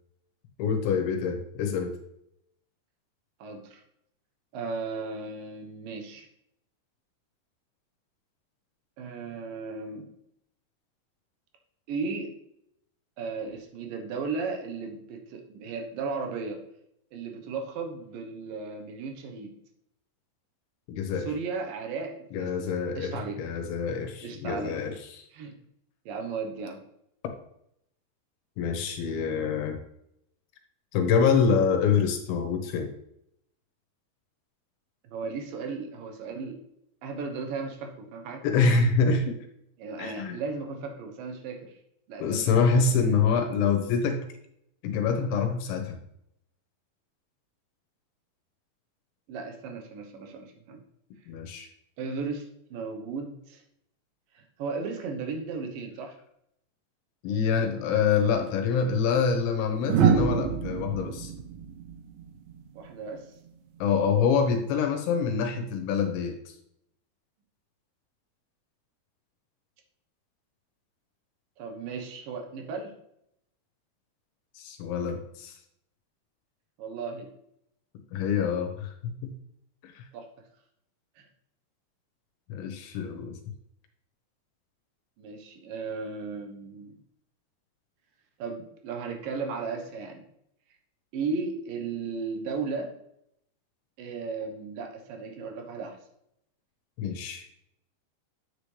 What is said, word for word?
قول طيب، ايه تاني؟ اسأل انت. حاضر. آه ماشي. آه ايه آه اسمه ايه ده الدولة اللي بت... هي دولة عربية اللي بتلقب بالمليون شهيد؟ جزائر. سوريا، عراق، فلسطين. قشطة جزائر عليك. جزائر قشطة جزائر. عليك. يا عم ودي يا عم. ماشي. آه، طب جبل آه، ايفرست موجود فين؟ هو ليه سؤال هو سؤال اهبل الدرجة، انا مش فاكره، فاهم حاجة؟ يعني انا لازم اكون فاكره بس انا مش فاكر. لا بس انا بجد. حاسس ان هو لو اديتك اجابات هتعرفه في ساعتها. لا استنى استنى استنى استنى, استنى. ماشي. ايفرست موجود. هو ايفرست كان ما بين دولتين صح؟ يعني آه لا تقريبا، لا لا، معلوماتي ان هو لا، بواحدة بس. واحدة بس. او او هو بيطلع مثلا من ناحية البلد ديت. طب ماشي، هو نيبال. بس ولد. والله. هي اه. تحفة. ماشي يلا. ماشي. أم... طب لو هنتكلم على آسيا يعني، ايه الدولة؟ أم... لا استنى، يمكن اقول لك واحدة احسن. ماشي.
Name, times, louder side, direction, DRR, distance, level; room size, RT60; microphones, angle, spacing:
voice 1, 0.6-2.0 20.9-21.3 22.3-25.0 28.6-29.8 30.9-32.9 38.4-39.4 40.0-40.4 42.2-44.2 44.8-46.0 51.3-51.7 57.2-61.3 63.8-66.6 74.6-75.5 78.1-79.3 79.8-80.0 82.5-83.4 97.0-97.5, left 5 dB, 85° left, 4 dB, 3.6 m, -26 dB
voice 2, 3.4-3.8 4.5-6.3 9.0-10.1 11.9-12.4 13.2-16.6 17.1-19.5 21.2-23.4 24.2-24.8 25.3-25.6 26.1-26.8 35.0-36.6 37.0-38.4 39.8-41.8 42.1-42.7 49.3-50.8 52.0-53.6 54.3-56.2 62.8-63.3 71.6-72.9 76.8-77.3 80.1-80.3 81.2-81.3 85.2-87.0 88.4-90.2 91.1-92.9 94.0-96.0, right 4 dB, 65° right, 4 dB, 2.5 m, -35 dB
sound 1, 58.3-58.5 59.8-62.9 64.5-64.8, right 7 dB, 85° right, 2.0 m, -26 dB
10.5 x 8.2 x 3.4 m, 0.76 s
omnidirectional pair, 5.1 m